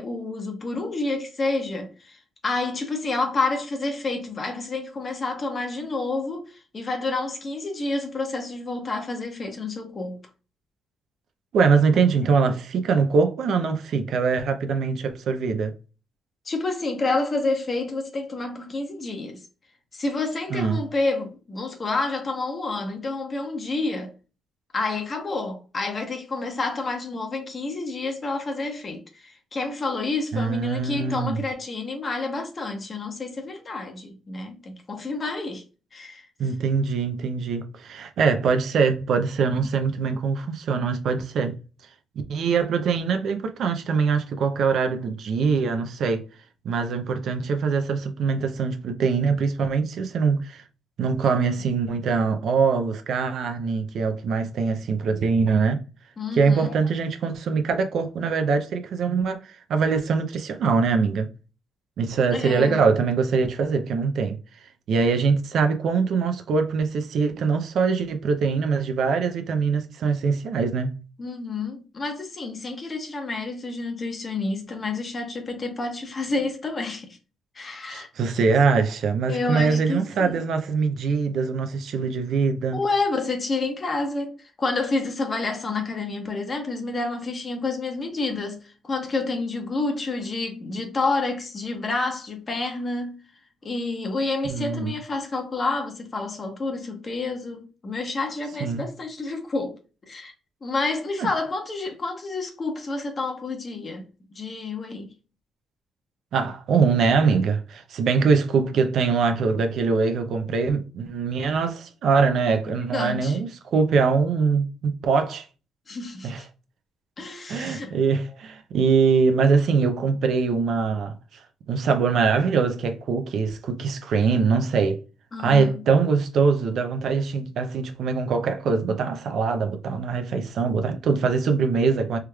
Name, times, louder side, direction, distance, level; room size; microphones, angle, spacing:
voice 1, 0.0-2.2 2.4-10.2 16.4-19.4 19.9-24.1 24.7-35.6 35.9-36.3 56.2-56.7 62.3-62.8 71.2-77.2 77.5-78.1 79.3-80.4 82.7-93.2 93.6-99.8 100.1-100.3 100.6-105.1 112.7-113.4 115.9-116.5 117.2-118.0 125.3-125.8, left 3 dB, 35° left, 1.0 m, -29 dB
voice 2, 11.5-15.7 20.5-20.8 30.3-31.4 36.4-41.6 42.3-46.3 46.6-50.6 51.0-55.8 56.3-61.3 62.0-64.4 64.9-71.0 77.9-82.8 94.5-94.9 98.6-98.8 101.2-101.3 106.3-115.4 116.2-116.4 117.5-121.2 121.7-125.0 125.4-132.2, right 5 dB, 70° right, 0.5 m, -23 dB
3.4 x 3.1 x 2.3 m
cardioid pair, 90°, 0 cm